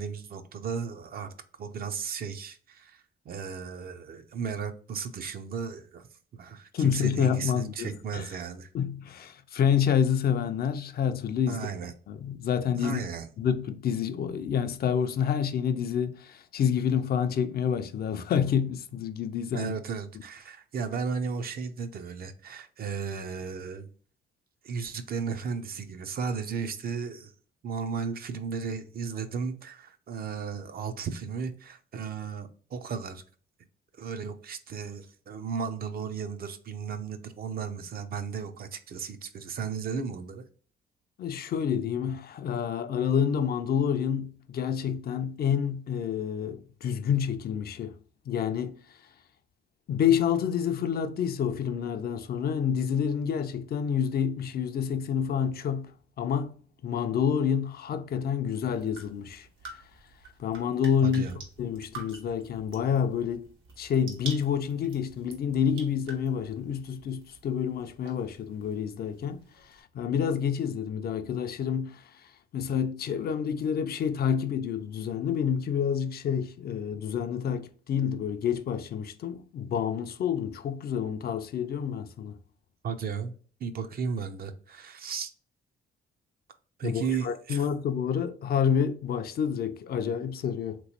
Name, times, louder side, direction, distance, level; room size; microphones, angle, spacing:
voice 1, 0.0-1.3 1.6-6.0 6.3-8.7 11.5-11.9 12.8-13.3 19.5-23.9 24.6-27.3 27.6-33.2 34.0-40.4 61.0-61.4 82.8-83.3 83.6-85.3 86.8-87.7, right 6 dB, 50° right, 0.5 m, -35 dB
voice 2, 6.7-8.3 8.7-11.7 12.1-13.0 13.4-19.7 41.2-47.9 48.3-48.8 49.9-59.5 60.4-61.2 61.6-63.5 63.8-69.4 69.9-72.0 72.5-82.4 86.8-90.8, left 8 dB, 50° left, 0.4 m, -28 dB
sound 1, 58.5-69.8, right 3 dB, 85° right, 1.2 m, -48 dB
3.3 x 3.0 x 2.8 m
cardioid pair, 90°, 20 cm